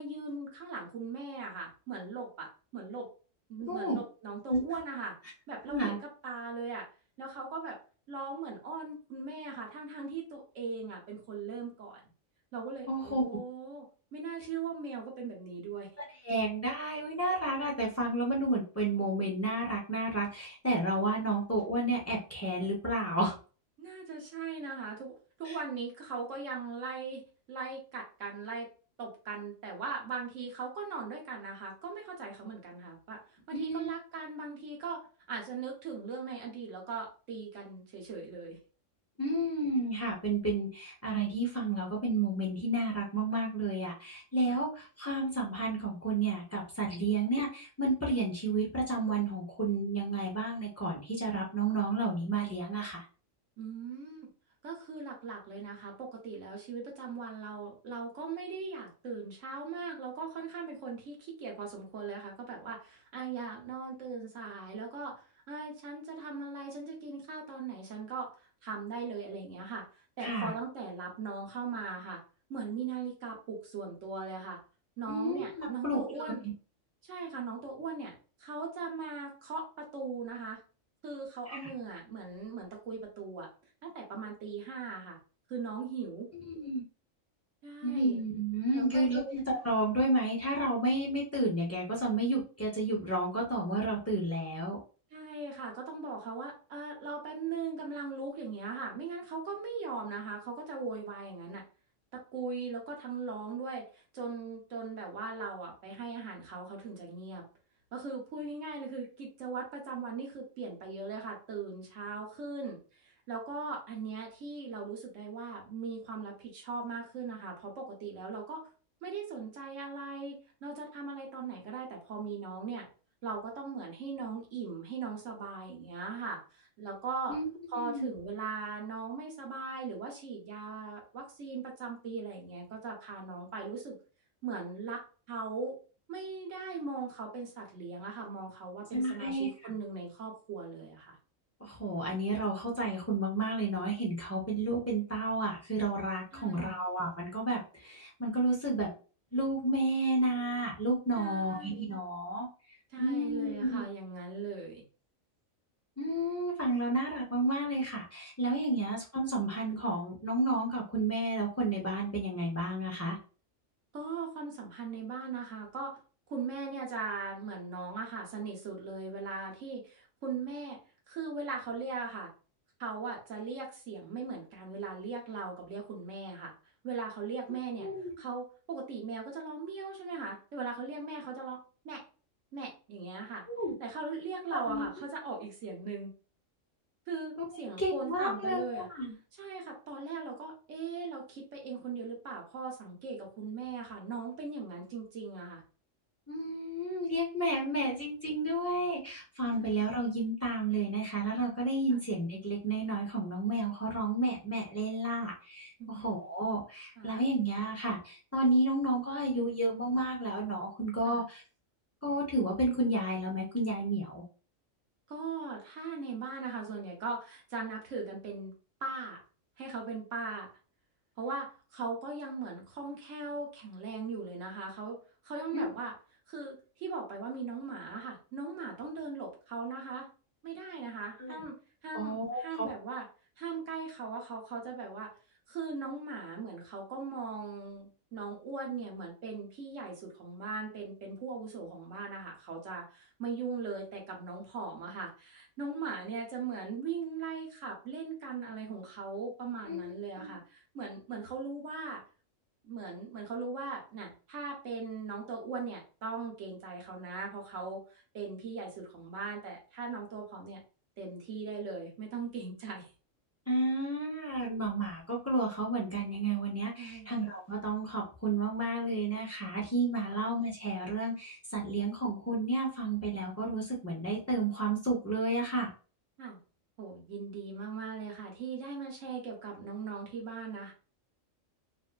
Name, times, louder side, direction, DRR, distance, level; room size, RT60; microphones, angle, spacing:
voice 1, 0.0-3.1 3.5-5.2 5.5-6.9 7.2-7.8 8.1-12.0 12.5-13.8 14.1-15.9 23.8-27.2 27.5-28.7 29.0-33.2 33.5-35.0 35.3-38.6 44.5-44.6 53.6-54.3 54.6-68.3 68.6-69.9 70.2-72.2 72.5-74.6 75.0-76.5 77.1-78.1 78.4-80.6 81.0-83.5 83.8-85.2 85.5-86.3 87.6-88.2 88.7-89.3 95.1-101.6 102.1-107.4 107.9-118.6 119.0-122.9 123.2-127.4 127.7-134.0 134.4-135.0 135.3-135.7 136.1-141.2 146.3-146.8 151.1-152.0 152.9-154.8 163.9-166.0 166.3-170.8 171.1-172.3 172.8-176.5 176.8-177.9 178.2-181.6 181.8-182.0 182.5-183.4 183.8-186.1 187.1-188.9 189.4-195.6 199.5-199.8 201.9-202.0 205.8-206.1 207.0-207.1 211.1-211.2 215.1-218.5 218.8-219.2 219.6-220.5 221.2-225.0 225.2-225.9 226.3-230.1 230.4-233.1 233.4-235.1 235.5-252.0 252.6-257.8 258.1-260.6 261.0-262.9 266.8-267.2 270.0-270.2 276.2-276.4 276.8-280.7, right 4 dB, 75° right, 0 dB, 1.2 m, -39 dB
voice 2, 3.7-4.0 4.5-4.6 5.7-6.0 12.9-13.2 16.2-23.3 25.4-25.6 33.5-33.9 39.2-53.0 70.2-70.5 75.1-76.0 86.5-86.8 87.8-94.8 127.3-127.5 127.7-128.1 138.9-139.5 141.6-148.9 149.3-152.5 153.0-153.8 156.0-163.2 177.8-178.2 183.5-183.7 184.5-184.9 187.8-189.2 196.3-211.4 212.0-214.2 225.5-225.7 231.2-231.3 231.9-232.7 249.6-249.9 250.2-250.4 263.5-275.7, right 2 dB, 20° left, -3 dB, 0.4 m, -31 dB
2.5 x 2.4 x 2.2 m, 0.37 s
omnidirectional pair, 1.3 m